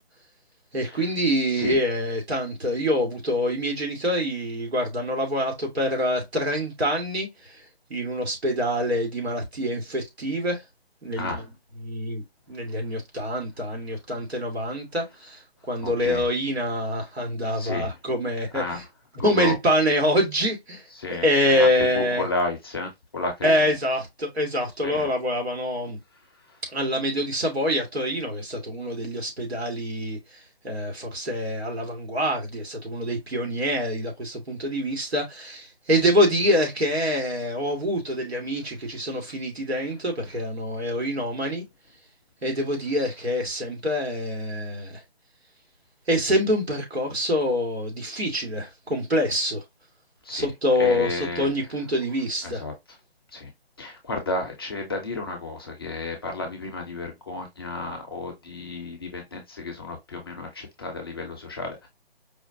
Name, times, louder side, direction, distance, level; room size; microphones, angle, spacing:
voice 1, 0.7-7.6 7.9-10.6 11.0-11.5 11.8-15.4 15.7-18.8 19.2-20.8 21.2-22.3 23.4-26.0 26.7-30.2 30.6-41.6 42.4-45.0 46.1-49.6 50.3-52.6, equal, 80° right, 2.1 m, -25 dB
voice 2, 15.8-16.3 17.5-17.9 18.5-18.8 19.1-19.5 21.0-21.7 21.9-23.7 24.8-25.1 50.2-50.5 50.8-51.5 52.4-52.7 53.3-53.5 53.8-61.9, left 3 dB, 25° left, 0.6 m, -32 dB
4.8 x 2.4 x 2.7 m
figure-of-eight pair, 155°, 31 cm